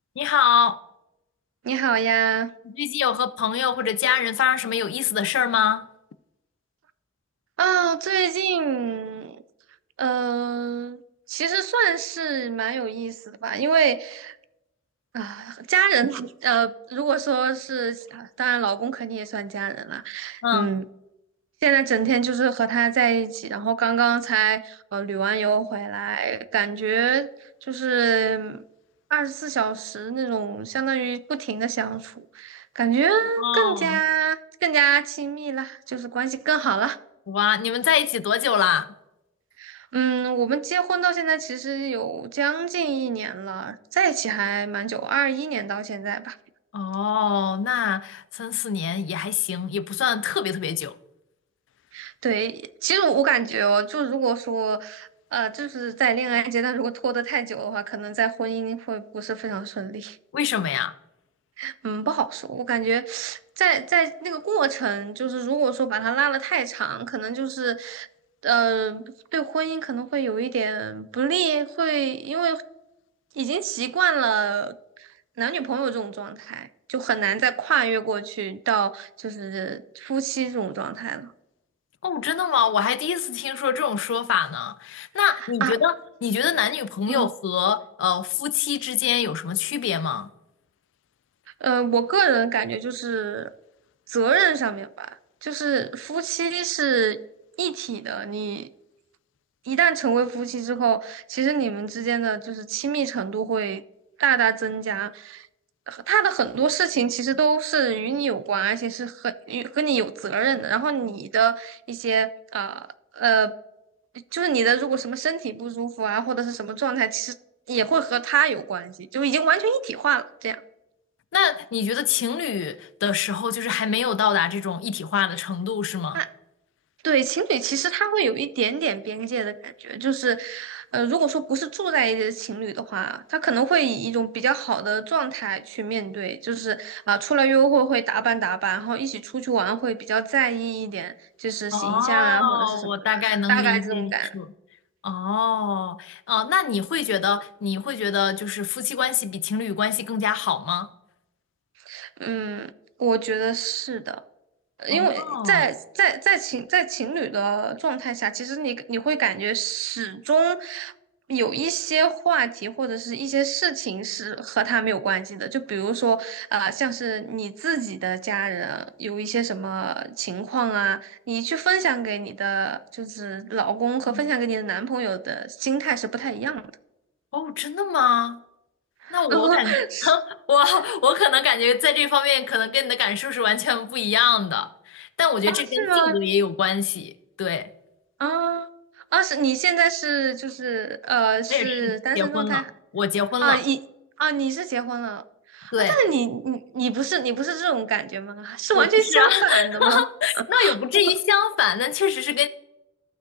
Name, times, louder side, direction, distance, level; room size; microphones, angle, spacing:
voice 1, 0.2-0.8 2.7-5.9 20.4-20.7 33.4-34.0 37.3-38.9 46.7-51.0 60.3-60.9 82.0-85.9 86.2-90.3 121.3-126.2 141.7-144.5 145.0-150.9 154.9-155.6 174.1-174.2 177.3-178.4 179.1-179.7 180.0-180.2 180.5-187.1 187.4-187.7 191.5-192.6 192.9-193.6 195.7-196.0 198.7-202.5, left 8 dB, 75° left, 0.3 m, -23 dB
voice 2, 1.6-2.5 7.6-9.4 10.0-11.0 11.3-14.3 15.1-20.9 21.6-27.3 27.7-28.6 29.1-37.0 39.6-46.4 51.9-60.2 61.6-68.1 68.4-69.0 69.3-72.6 73.4-74.8 75.4-81.3 85.6-85.7 87.1-87.3 91.6-93.5 94.1-95.2 95.4-97.2 97.6-98.7 99.7-103.8 104.2-105.5 105.9-112.9 113.1-113.5 114.1-117.4 117.7-120.6 126.1-126.3 127.0-141.1 141.4-142.7 143.1-143.2 143.5-144.3 151.9-152.7 153.0-154.2 154.8-160.9 161.3-176.6 179.0-180.1 185.5-186.2 188.2-188.7 189.1-192.6 193.4-193.8 194.2-195.2 195.5-200.0 200.5-200.7, right 7 dB, 85° right, 0.4 m, -24 dB
14.0 x 6.0 x 2.7 m
head